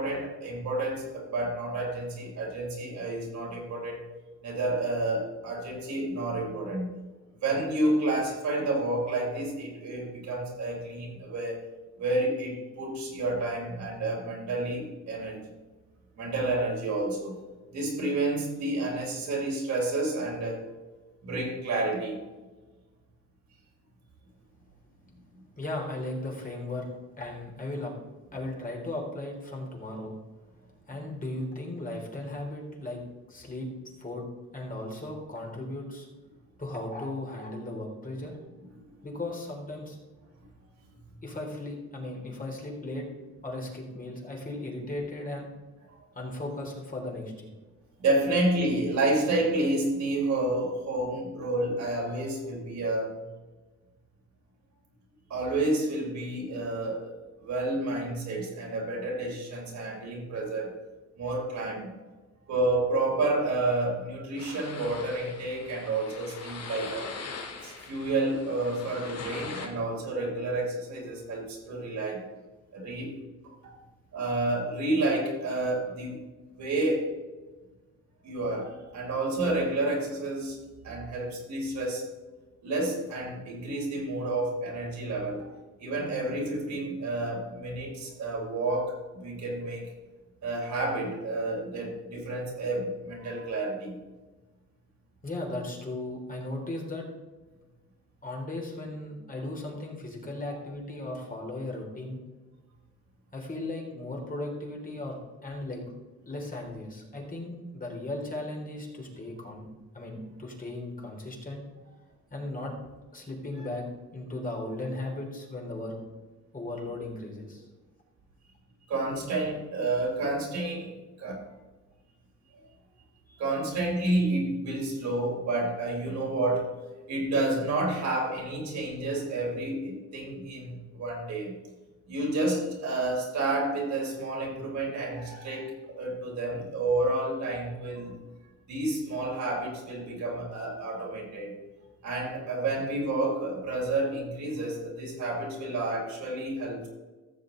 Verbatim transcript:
important importance, but not urgency. Urgency uh, is not important, neither uh, urgency nor important. When you classify the work like this, it, it becomes a clean where where it puts your time and uh, mentally energy mental energy also. This prevents the unnecessary stresses and uh, bring clarity. Yeah, I like the framework and I will up, I will try to apply it from tomorrow. And do you think lifestyle habit like sleep, food and also contributes to how to handle the work pressure? Because sometimes if I feel I mean if I sleep late or I skip meals, I feel irritated and unfocused for the next day. Definitely, lifestyle plays the ho- home role. I always will be a always will be uh, well mindsets and a better decisions handling pressure, more climb, pro- proper uh, nutrition, water intake, and also sleep like a fuel uh, for the brain, and also regular exercises helps to relax, re, uh, re like uh, the way you are, and also a regular exercise and helps the stress less and increase the mood of energy level. Even every fifteen uh, minutes uh, walk we can make a habit uh, that difference a mental clarity. Yeah, that's true. I noticed that on days when I do something physical activity or follow a routine, I feel like more productivity or and like less anxious. I think the real challenge is to stay con I mean to staying consistent and not slipping back into the olden habits when the work overload increases. Constant uh, constant Constantly it will slow, but uh, you know what? It does not have any changes everything in one day. You just uh, start with a small improvement and stick uh, to them. Overall time will these small habits will become uh, automated. And uh, when we work, uh, pressure increases. These habits will actually help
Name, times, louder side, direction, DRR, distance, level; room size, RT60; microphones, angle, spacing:
voice 1, 0.0-4.0 4.4-7.0 7.4-11.6 12.0-15.4 16.2-17.4 17.7-20.6 21.2-22.2 45.9-46.0 48.0-53.1 55.3-60.7 61.2-61.9 62.5-67.1 67.6-72.2 72.7-73.2 73.4-73.8 74.1-76.2 76.5-77.1 78.2-80.6 80.8-82.1 82.6-89.9 90.4-94.0 100.4-100.6 118.9-120.9 121.2-121.5 123.4-126.8 127.1-131.5 132.1-138.2 138.7-141.6 142.0-146.9, right 2 dB, 65° right, -2 dB, 3.8 m, -30 dB
voice 2, 25.6-26.9 27.2-27.9 28.3-30.1 30.9-33.0 33.3-33.7 34.0-34.2 34.5-36.1 36.6-38.3 39.0-40.0 41.2-43.1 43.4-45.5 46.2-47.3 95.2-97.0 98.2-102.2 103.3-105.8 106.3-109.7 109.9-111.6 112.3-112.7 113.1-113.8 114.1-116.0 116.5-117.6 123.3-123.4, left 2 dB, 30° left, -1 dB, 3.6 m, -36 dB
sound 1, 64.4-69.7, left 4 dB, 55° left, 2.1 m, -42 dB
15.0 x 6.8 x 3.9 m, 1.2 s
cardioid pair, 90°, 30 cm